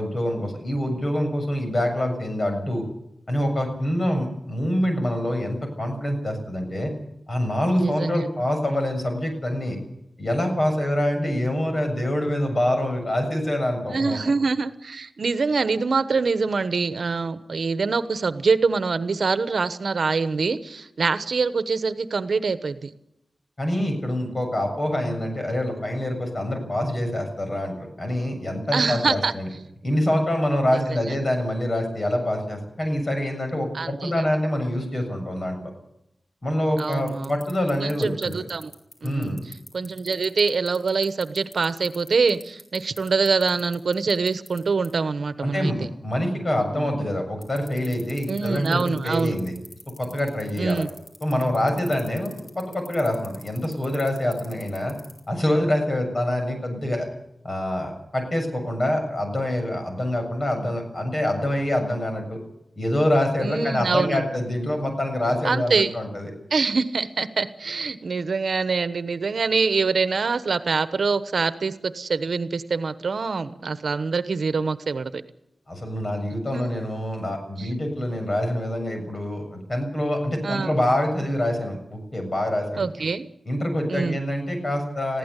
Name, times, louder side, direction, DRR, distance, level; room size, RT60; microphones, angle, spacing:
voice 1, 0.0-2.8 3.3-6.9 7.3-9.8 10.2-14.2 23.6-29.5 29.8-35.6 36.4-38.3 39.0-39.4 45.4-49.5 50.0-50.8 51.2-54.9 55.3-57.1 57.4-62.4 62.8-66.3 75.7-82.8 83.5-85.2, left 1 dB, 40° left, 4 dB, 7.1 m, -25 dB
voice 2, 7.8-8.2 13.9-22.9 28.7-29.3 30.7-31.2 33.7-34.1 36.8-37.3 37.8-38.7 39.0-39.4 39.7-45.7 46.7-46.9 48.3-49.4 50.6-50.9 63.4-64.2 65.4-65.9 66.5-75.2 76.5-76.7 77.6-77.7 80.4-80.8 82.8-83.3 83.9-84.2, right 4 dB, 75° right, 12 dB, 1.1 m, -25 dB
sound 1, 36.8-44.6 44.8-44.9 47.4-55.2, left 2 dB, 60° left, 5.6 m, -42 dB
21.0 x 15.5 x 8.3 m, 0.83 s
wide cardioid pair, 95°, 0 cm